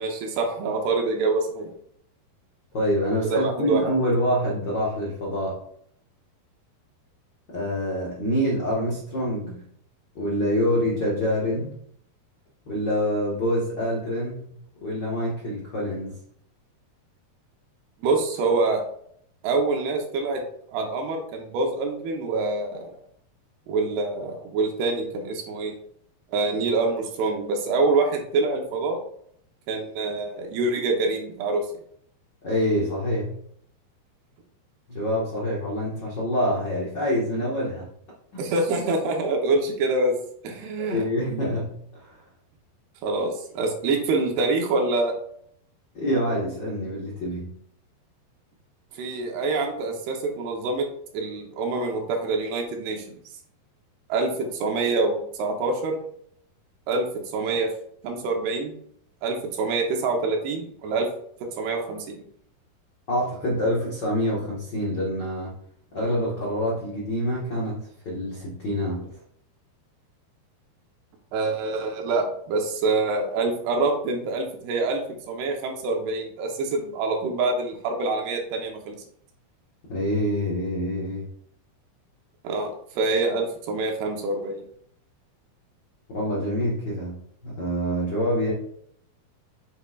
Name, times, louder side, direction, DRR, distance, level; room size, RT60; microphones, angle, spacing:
voice 1, 0.0-1.7 3.2-3.8 18.0-18.9 19.4-20.4 20.7-22.9 23.7-25.8 26.3-29.0 29.7-31.7 38.4-40.1 40.4-41.0 43.0-45.1 48.9-50.9 51.1-53.1 54.1-56.0 56.9-57.7 58.0-58.7 59.2-61.1 61.6-62.2 71.3-75.0 75.3-79.0 82.4-84.6, right 3 dB, 80° right, 2 dB, 3.0 m, -25 dB
voice 2, 2.7-5.6 7.5-9.6 10.1-11.7 12.6-14.5 14.8-16.1 32.4-33.3 34.9-37.9 38.3-38.4 40.9-42.1 45.9-47.5 63.1-65.5 65.9-69.1 79.9-81.3 86.1-88.5, equal, 90° left, -5 dB, 0.9 m, -26 dB
7.2 x 6.9 x 2.5 m, 0.67 s
omnidirectional pair, 4.6 m